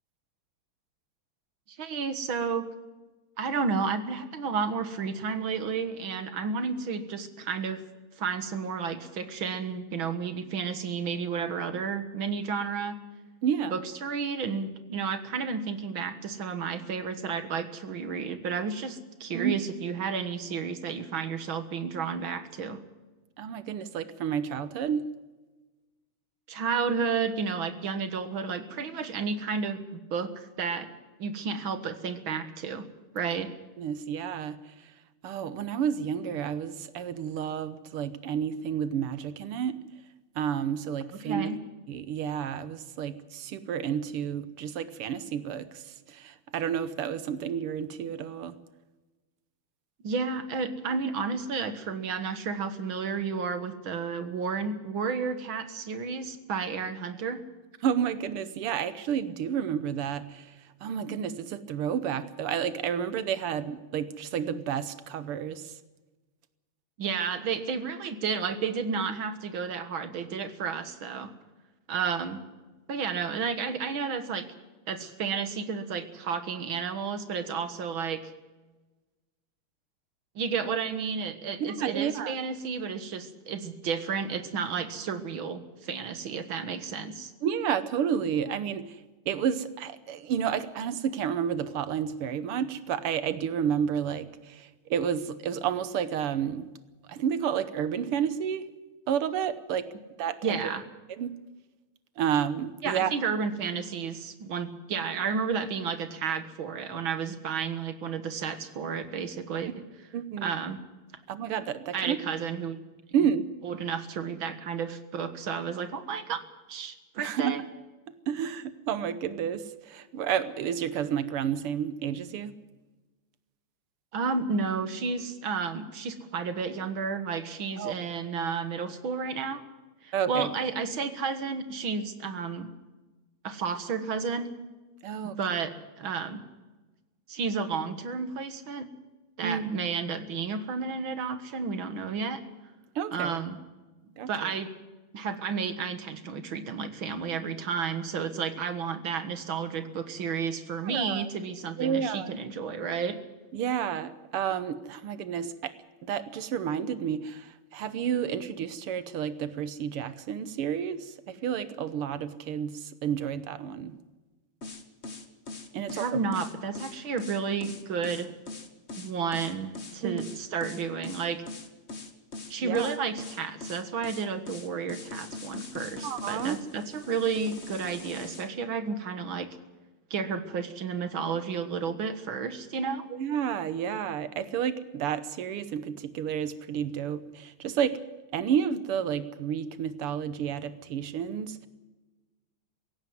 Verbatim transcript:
Hey, so I don't know. I've been having a lot more free time lately, and I'm wanting to just kind of find some more like fiction, you know, maybe fantasy, maybe whatever other mini genre Yeah. books to read. And, you know, I've kind of been thinking back to some of my favorites that I'd like to reread, but I was just Mhm. curious if you had any series that you find yourself being drawn back to. Oh my goodness, like from my childhood? Childhood, you know, like young adulthood, like pretty much any kind of book that you can't help but think back to, right? Goodness, yeah. Oh, when I was younger, I was I would loved like anything with magic in it. Um, so like fantasy. Okay. Yeah, I was like super into just like fantasy books. I don't know if that was something you were into at all. Yeah, uh, I mean, honestly, like for me, I'm not sure how familiar you are with the Warren Warrior Cat series by Aaron Hunter. Oh my goodness. Yeah, I actually do remember that. Oh my goodness, it's a throwback though. I like I remember they had like just like the best covers. Yeah, they they really did. Like they did not have to go that hard. They did it for us though. Um, but yeah, no, like I I know that's like that's fantasy because it's like talking animals, but it's also like you get what I mean? It, it it's Yeah, it is yeah. fantasy, but it's just it's different. It's not like surreal fantasy, if that makes sense. Yeah, totally. I mean, it was, I- you know, I honestly can't remember the plot lines very much, but I, I do remember like it was it was almost like um I think they call it like urban fantasy a little bit, like that type of Yeah. vibe. Um, Yeah, I yeah, think urban fantasy is one. Yeah, I remember that being like a tag for it when I was buying like one of the sets for it, basically. mhm. Um, Oh my God, that that I had kind a of cousin who mm. old enough to read that kind of book, so I was like, "Oh my gosh, birthday!" Oh my goodness. Wh- uh, Is your cousin like around the same age as you? Um, no, she's um she's quite a bit younger. Like she's Oh, in uh, middle school right now. Well, okay. I I say cousin, she's um a foster cousin, Oh, okay. but um she's a long-term placement that Mm, may end up being a permanent adoption. We don't know yet. okay. Um, but Gotcha. I have I made I intentionally treat them like family every time. So it's like I want that nostalgic book series for me to be something that she Yeah. can enjoy, right? Yeah. Um, oh my goodness. I, that just reminded me. Have you introduced her to like the Percy Jackson series? I feel like a lot of kids enjoyed that one. And it's Have also not, but that's actually a really good one to Mhm. start doing. Like she Yeah. really likes cats, so that's why I did like the warrior cats one first. But Aw. that's that's a really good idea, especially if I can kind of like get her pushed in the mythology a little bit first, you know? Yeah, yeah. I feel like that series in particular is pretty dope. Just like any of the like Greek mythology adaptations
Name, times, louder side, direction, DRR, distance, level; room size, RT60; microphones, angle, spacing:
voice 1, 1.7-2.7 3.4-7.8 8.2-13.0 13.7-22.8 26.5-30.9 31.2-32.9 33.1-33.5 41.1-41.6 50.0-57.4 67.0-71.3 71.9-72.4 72.9-74.5 74.9-78.3 80.4-87.3 100.4-100.8 102.8-109.7 110.4-110.8 111.9-112.8 113.6-116.4 116.7-117.6 124.1-129.6 130.0-132.7 133.4-134.5 135.2-136.4 137.3-138.9 139.4-142.4 143.1-143.6 144.3-144.7 145.1-153.2 165.9-168.3 169.0-171.4 172.5-179.5 180.1-183.1, right 5 dB, 65° right, 10 dB, 2.3 m, -32 dB
voice 2, 13.4-13.8 19.3-19.6 23.4-25.1 33.8-34.9 35.2-39.8 40.4-41.5 41.9-48.6 57.8-65.8 81.6-82.4 87.4-96.7 97.1-98.7 99.1-99.9 100.2-100.6 101.1-101.3 102.2-103.1 110.1-110.5 111.3-112.2 113.1-113.5 117.2-117.5 118.3-122.6 127.8-127.9 130.1-130.5 135.0-135.4 139.4-139.7 143.0-143.4 144.2-144.5 150.8-151.3 151.8-152.3 153.5-155.7 156.0-163.9 165.7-166.2 170.0-170.2 172.6-173.0 176.0-176.6 183.1-188.0 188.3-191.7, right 8 dB, 85° right, 14 dB, 1.9 m, -31 dB
sound 1, 164.6-178.5, left 3 dB, 35° left, 1.7 m, -41 dB
16.5 x 16.5 x 9.4 m, 1.2 s
omnidirectional pair, 2.4 m